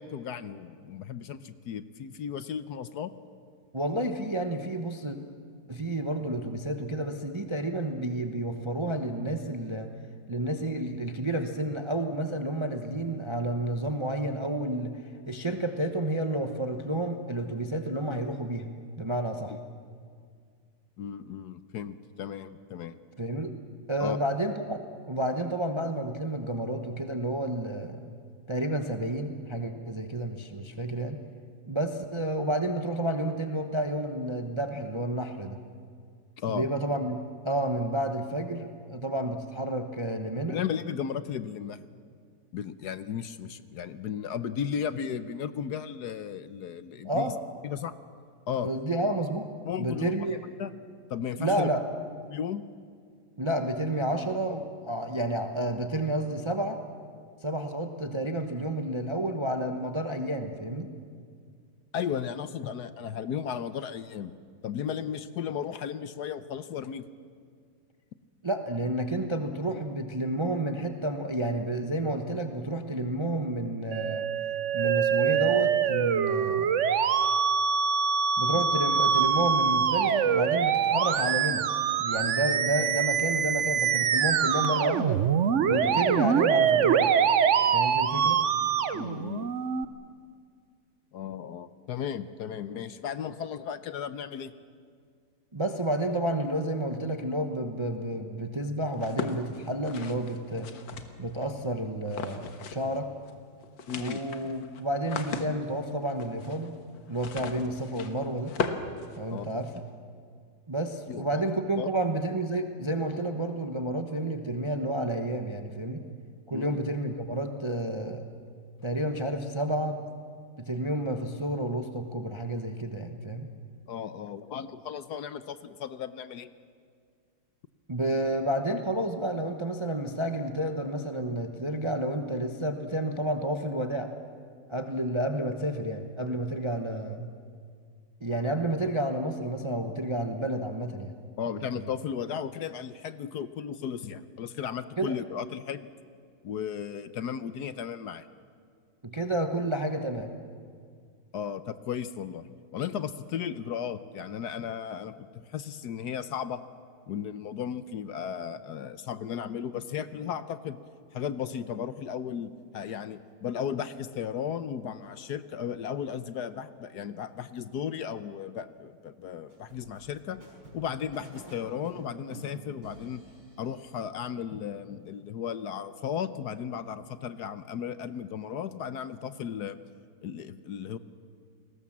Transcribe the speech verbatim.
توجعني وما بحبش امشي كتير، في في وسيله مواصلات؟ والله في يعني في بص، في برضه الاتوبيسات وكده، بس دي تقريبا بي بيوفروها للناس ال- للناس ال- الكبيره في السن، او مثلا اللي هم نازلين على نظام معين، او ال- الشركه بتاعتهم هي اللي وفرت لهم الاتوبيسات اللي هم هيروحوا بيها بمعنى صح. امم فهمت، تمام تمام. فاهمني؟ آه اه. بعدين طبعا، وبعدين طبعا بعد ما بتلم الجمرات وكده اللي هو ال- تقريبا سبعين حاجة زي كده، مش مش فاكر يعني. بس آه وبعدين بتروح طبعا اليوم التاني اللي هو بتاع يوم الذبح اللي هو النحر ده. بيبقى اه. طبعا من اه من بعد الفجر طبعا بتتحرك آه، لمنى. بنعمل ايه بالجمرات اللي بنلمها؟ بن... يعني دي مش مش يعني بن... آه، دي اللي هي بي... بنرجم بيها ال... ال... الابليس اه كده صح؟ اه. دي اه مظبوط يوم كلهم مره بترمي. واحده؟ طب ما ينفعش لا نرجم لا يوم؟ لا بترمي عشرة آه، يعني آه، بترمي قصدي سبعة، سبع حصوات تقريبا في اليوم الأول وعلى مدار أيام، فاهمني؟ ايوه يعني انا اقصد انا انا هرميهم على مدار ايام. طب ليه ما المش كل ما اروح الم شويه وخلاص وارميهم؟ لا لانك انت بتروح بتلمهم من حته م... يعني ب- زي ما قلت لك بتروح تلمهم من آه، من اسمه ايه دوت من آه، بتروح تلم... تلمهم من مزدلفه وبعدين بتتحرك على منى. يعني ده ده ده مكان وده مكان، فانت بتلمهم كلهم مره واحده وبترمي عليهم على فترات. فاهم في الفكره؟ اه اه تمام تمام ماشي. بعد ما نخلص بقى كده ده بنعمل ايه؟ بس وبعدين طبعا اللي هو زي ما قلت لك اللي هو ب... ب... ب... بتسبح وبعدين بتتحلل اللي هو بت... بتقصر ال- شعرك. وبعدين بتعمل طواف طبعا الإفاضة اللي هو بتاع بين الصفا والمروة ده لو أنت اه. عارفه. بس وبعدين كل يوم طبعا بترمي زي زي ما قلت لك برضو الجمرات، فاهمني؟ بترميها اللي هو على أيام يعني، فاهمني؟ كل يوم بترمي الجمرات آه، تقريبا مش عارف سبعة، بترميهم في الصغرى والوسطى والكبرى حاجة زي كده يعني، فاهم؟ اه اه. وبعد ما نخلص بقى ونعمل طواف الافاضه ده بنعمل ايه؟ ب- بعدين خلاص بقى لو انت مثلا مستعجل تقدر مثلا ترجع، لو انت لسه بتعمل طبعا طواف الوداع قبل قبل ما تسافر، يعني قبل ما ترجع على، يعني قبل ما ترجع على مصر مثلا او ترجع على البلد عامة يعني. اه بتعمل طواف الوداع وكده يبقى الحج ك- كله خلص يعني، خلاص كده عملت كل كده اجراءات الحج وتمام والدنيا تمام معاك. كده كل حاجة تمام. اه طب كويس والله. والله انت بسطت لي الاجراءات، يعني انا انا انا كنت حاسس ان هي صعبه وان الموضوع ممكن يبقى آه، صعب ان انا اعمله، بس هي كلها اعتقد حاجات بسيطه. بروح الاول آه، يعني ب- الاول بحجز طيران وبقى مع الشركه آه، الاول قصدي بقى بح بق- يعني بح- بحجز دوري او ب- ب- ب- بحجز مع شركه، وبعدين بحجز طيران وبعدين اسافر وبعدين اروح اعمل آه، اللي هو العرفات، وبعدين بعد عرفات ارجع أم- ارمي الجمرات وبعدين اعمل طواف ال- ال- اللي هو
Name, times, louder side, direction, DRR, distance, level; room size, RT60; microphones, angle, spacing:
voice 1, 0.0-3.1 21.0-23.0 24.0-24.2 36.4-36.7 40.5-41.8 42.5-47.3 47.6-47.9 48.5-48.7 49.7-50.1 50.6-50.7 51.1-51.7 52.2-52.6 61.9-64.3 64.6-67.1 85.8-86.0 88.9-89.5 91.1-94.5 103.9-104.2 109.3-109.6 111.1-111.4 111.8-111.9 116.5-116.8 123.9-126.5 141.4-145.9 146.4-148.3 151.3-152.4 152.7-156.6 157.1-160.8 161.1-170.4 170.7-173.2 173.6-179.8 180.2-181.0, left 8 dB, 65° left, 12 dB, 1.3 m, -35 dB
voice 2, 3.7-5.2 5.7-9.9 10.3-18.7 19.0-19.5 23.2-23.5 23.9-24.8 25.1-28.0 28.5-31.2 31.7-35.6 36.5-37.2 37.4-40.6 47.0-47.3 48.6-49.5 49.8-50.4 51.4-51.8 53.4-56.8 57.4-60.9 68.4-74.3 74.7-76.8 78.4-81.7 82.0-85.2 85.6-87.1 87.7-88.4 95.5-100.8 101.2-103.1 104.0-106.7 107.1-108.5 109.2-109.7 110.7-116.0 116.5-118.2 118.8-120.0 120.6-123.5 127.9-134.1 134.7-137.3 138.2-141.2 141.5-141.6 145.0-145.1 149.0-150.3, right 1 dB, 20° right, 6 dB, 0.9 m, -30 dB
Musical instrument, 73.9-89.8, right 7 dB, 55° right, 0.9 m, -24 dB
sound 1, 98.9-101.5 102.1-103.0 103.2-103.3 103.6-109.8, left 5 dB, 90° left, 2.1 m, -37 dB
sound 2, 169.5-173.8, right 1 dB, 85° right, 6.2 m, -49 dB
30.0 x 20.5 x 7.4 m, 2.1 s
omnidirectional pair, 2.0 m